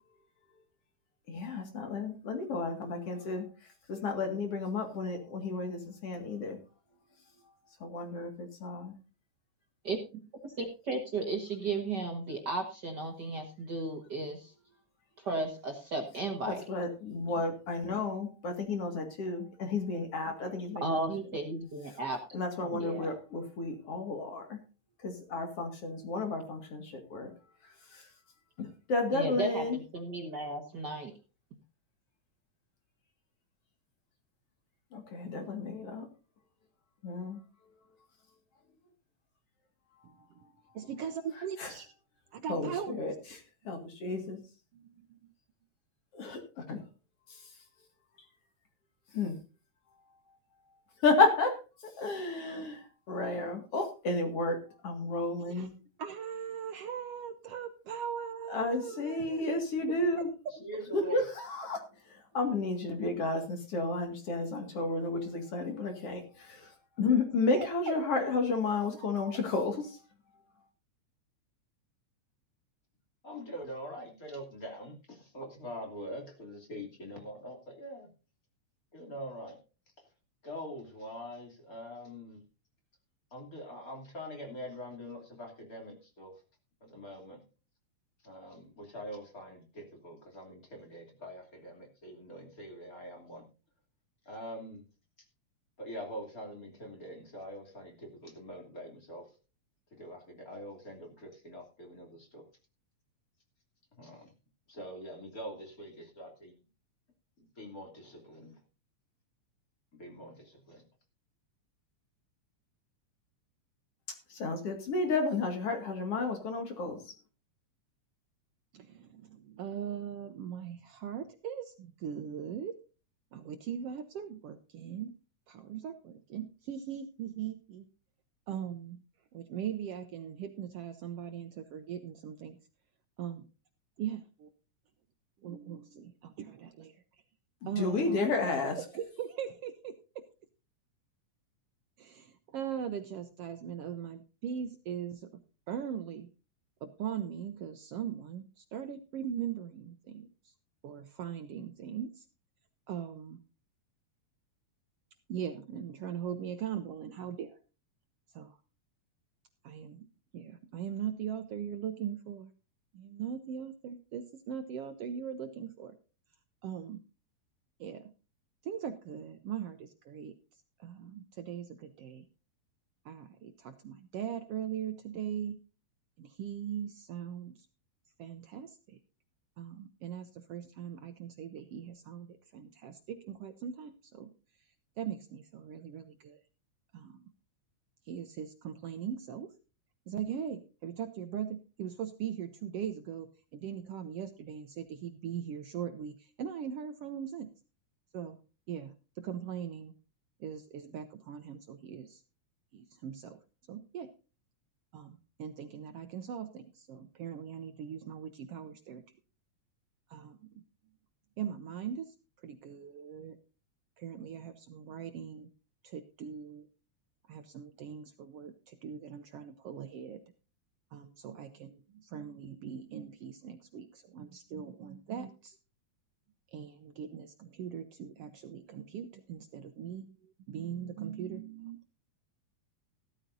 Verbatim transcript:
Yeah, it's not letting let me go out and come back in too, because it's not letting me bring him up when it when he raises his hand either. So I wonder if it's uh. If it's a picture, it should give him the option. Only thing he has to do is press accept invite. That's what what I know, but I think he knows that too, and he's being apt. I think he's being. Oh, he said he's being apt, and that's why I wonder yeah. if, we're, if we all are, because our functions, one of our functions should work. That yeah, that happened to me last night. Okay, definitely made it up. Yeah. It's because I'm rich. I got Holy power. Spirit. Help us, Jesus. hmm. Rare. Oh, and it worked. I'm rolling. I have the power. I see. Yes, you do. I'm gonna need you to be a goddess, and still, I understand it's October, which is exciting, but I can't. Mick, how's your heart? How's your mind? What's going on with your goals? I'm doing all right. Been up and down. Lots of hard work with the teaching and whatnot, but yeah, doing all right. Goals wise, um, I'm do- I'm trying to get my head around doing lots of academic stuff at the moment, um, which I always find difficult because I'm intimidated by academics, even though in theory I am one. Um, but yeah, I've always found them intimidating, so I always find it difficult to motivate myself to do academic. I always end up drifting off doing other stuff. Um, so yeah, my goal this week is to actually be more disciplined. Be more disciplined. Sounds good to me, Devin. How's your heart? How's your mind? What's going on with your goals? Uh, my heart is good. My witchy vibes are working. Powers are working. Hee hee hee hee hee. Um, which maybe I can hypnotize somebody into forgetting some things. Um, yeah. We'll, we'll see. I'll try that later. Do um, we dare ask? uh, the chastisement of my peace is firmly upon me because someone started remembering things or finding things. Um, yeah, and trying to hold me accountable, and how dare. So, I am, yeah, I am not the author you're looking for. I am not the author. This is not the author you are looking for. Um, yeah, things are good. My heart is great. Um, today's a good day. I talked to my dad earlier today, and he sounds fantastic. Um, and that's the first time I can say that he has sounded fantastic in quite some time. So that makes me feel really, really good. Um, he is his complaining self. He's like, hey, have you talked to your brother? He was supposed to be here two days ago, and then he called me yesterday and said that he'd be here shortly, and I ain't heard from him since. So, yeah, the complaining is is back upon him, so he is he's himself. So, yeah. Um, and thinking that I can solve things. So, apparently I need to use my witchy powers there, too. Um, yeah, my mind is pretty good. Apparently I have some writing to do. I have some things for work to do that I'm trying to pull ahead, um, so I can firmly be in peace next week. So I'm still on that and getting this computer to actually compute instead of me being the computer.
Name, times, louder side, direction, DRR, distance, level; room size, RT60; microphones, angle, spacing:
voice 1, 1.3-6.6 7.8-8.9 16.5-21.0 21.9-22.0 22.3-24.6 25.0-27.3 27.6-28.1 28.6-29.8 34.9-36.1 37.0-37.4 39.9-40.1 41.6-41.7 42.5-44.4 46.2-46.4 46.7-46.8 47.3-47.5 49.1-49.4 51.0-51.6 51.8-55.7 58.5-60.3 60.9-61.8 62.1-70.0 114.3-117.1 137.6-138.8, left 3 dB, 55° left, 5 dB, 2.9 m, -32 dB
voice 2, 10.4-14.5 15.2-16.6 20.8-22.2 22.7-23.1 29.1-31.1, right 3 dB, 45° right, 3 dB, 1.7 m, -34 dB
voice 3, 40.7-41.9 42.3-42.9 44.7-45.3 55.5-55.7 56.0-59.5 67.5-67.9 69.2-69.4 118.7-122.7 123.3-125.1 125.5-127.9 128.5-129.0 129.3-132.6 133.2-133.5 134.0-134.5 135.4-137.0 137.6-138.3 138.9-140.2 142.0-145.4 145.7-146.3 146.8-150.5 150.8-152.3 152.9-153.4 155.3-157.6 158.3-158.6 159.6-160.1 160.3-162.5 162.9-166.0 166.6-167.0 167.8-168.1 168.6-170.3 170.8-172.3 173.0-175.6 176.2-177.6 178.2-179.0 179.6-184.3 184.6-184.7 185.0-186.4 186.9-187.3 188.0-189.5 190.1-197.5 198.1-198.4 198.7-199.9 200.4-202.2 202.7-203.4 203.7-204.1 204.9-209.0 210.1-210.6 211.4-213.4 214.0-215.5 215.8-216.7 217.3-220.2 220.9-225.6 226.5-231.8, right 9 dB, 70° right, 9 dB, 1.6 m, -40 dB
voice 4, 60.5-61.2 73.2-78.1 78.9-79.6 80.0-80.1 80.4-82.4 83.3-86.4 86.8-87.4 88.2-93.4 94.2-94.8 95.8-99.4 99.9-102.5 103.9-104.3 104.7-106.6 107.4-108.6 109.9-110.9, equal, 30° left, 2 dB, 3.2 m, -44 dB
15.0 x 13.0 x 2.7 m, 0.33 s
omnidirectional pair, 3.3 m